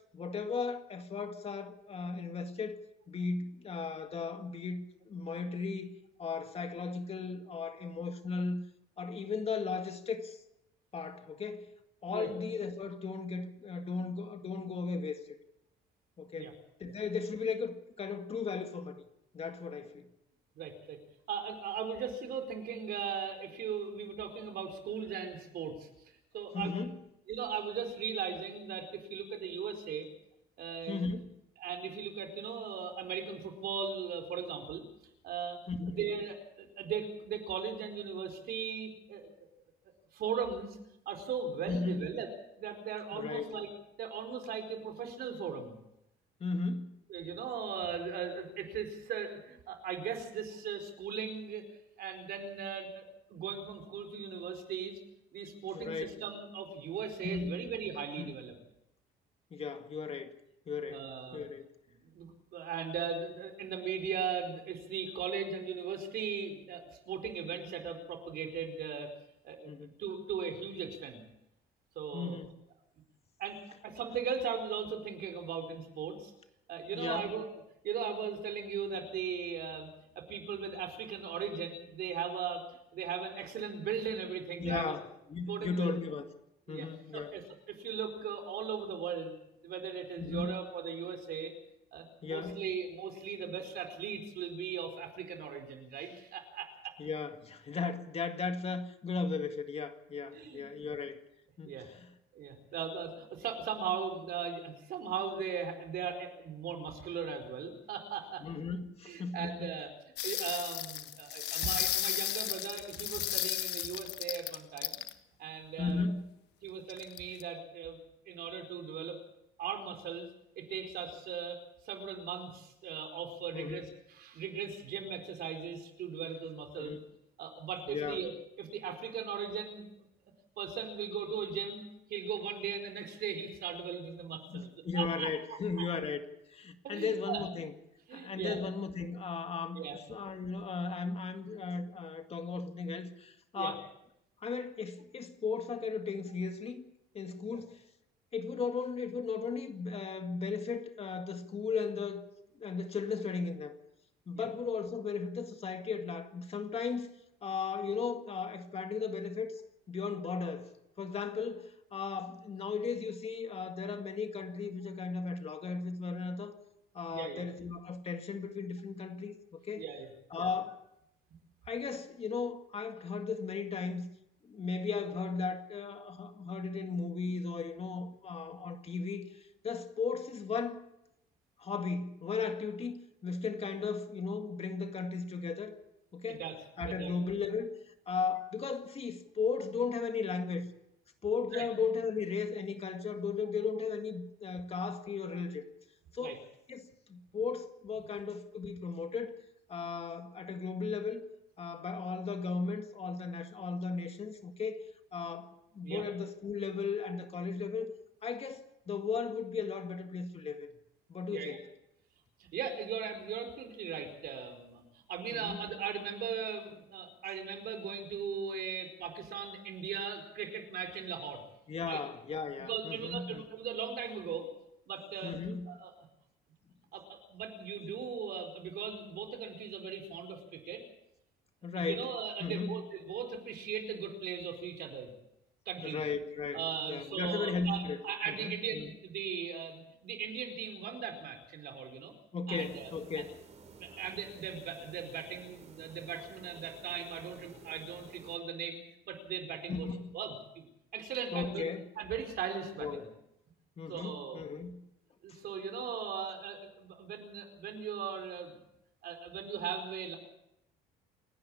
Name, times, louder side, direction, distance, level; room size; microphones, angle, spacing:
voice 1, 0.1-2.8 3.1-5.9 6.2-8.6 9.0-10.4 10.9-11.7 12.0-15.2 16.2-16.5 16.8-19.0 19.3-20.1 26.5-27.0 30.9-31.3 35.7-35.9 41.7-42.1 43.1-43.6 46.4-47.0 55.7-56.2 57.2-57.7 58.2-58.4 59.5-60.3 60.7-61.0 61.3-61.7 69.7-69.9 72.1-72.5 76.9-77.3 84.6-86.2 86.7-87.3 90.2-90.6 92.2-92.6 97.0-101.2 101.6-102.1 108.4-109.7 115.8-116.3 123.5-123.8 126.8-127.0 127.9-128.2 134.5-136.2 136.5-137.7 138.1-139.8 140.1-143.8 144.4-146.9 147.1-147.8 148.3-152.2 152.6-153.7 154.3-157.1 157.4-159.5 159.9-160.7 161.0-166.6 166.9-169.8 170.3-170.8 171.7-174.1 174.4-180.8 181.6-185.8 186.1-186.4 186.8-187.7 188.1-190.7 191.2-195.6 196.1-196.4 196.7-199.4 199.7-201.2 201.6-204.8 205.1-207.9 208.2-210.7 211.1-211.6 215.3-215.6 221.7-223.4 225.2-225.7 231.6-232.1 232.4-232.8 235.8-236.6 236.9-238.0 238.3-238.9 242.3-243.3 249.7-250.1 251.3-251.9 252.8-253.1 253.8-254.9, left 5 dB, 35° left, 2.0 m, -36 dB
voice 2, 20.6-21.0 21.3-26.8 27.3-30.1 30.6-31.1 31.6-34.8 35.2-35.6 35.9-39.5 40.1-40.8 41.1-42.3 42.6-43.7 44.0-45.8 47.1-51.6 52.0-53.0 53.3-55.0 55.3-58.6 60.9-61.4 61.9-69.1 69.4-69.7 70.0-71.2 71.9-72.4 73.4-76.3 76.7-77.5 77.8-79.9 80.2-85.0 85.5-86.0 86.7-89.3 89.6-91.5 91.9-96.9 100.3-100.9 101.6-101.9 102.3-108.4 109.1-109.9 110.2-115.0 115.4-116.0 116.6-118.0 118.3-119.2 119.6-120.3 120.6-121.6 121.8-127.0 127.4-128.3 128.6-129.9 130.6-131.8 132.1-135.9 136.8-137.4 138.1-138.6 139.7-140.0 143.5-143.8 147.5-147.6 154.3-154.5 167.1-167.5 169.8-170.1 170.3-170.5 186.3-187.1 191.5-191.7 196.2-196.4 205.8-206.0 211.3-211.6 212.4-221.4 221.9-222.0 222.5-224.5 224.9-225.3 225.7-225.9 226.9-230.8 231.7-235.1 235.7-236.1 236.5-242.1 242.5-242.9 243.2-243.3 243.8-249.9 250.1-250.7 250.9-251.7 252.0-253.1 253.9-254.4 255.2-258.6 259.0-260.2, right 7 dB, 65° right, 4.6 m, -38 dB
sound 1, 110.2-115.1 116.9-117.4, left 13 dB, 80° left, 1.4 m, -34 dB
sound 2, 242.6-248.4, right 5 dB, 40° right, 3.8 m, -54 dB
28.5 x 10.5 x 8.6 m
cardioid pair, 110°, 17 cm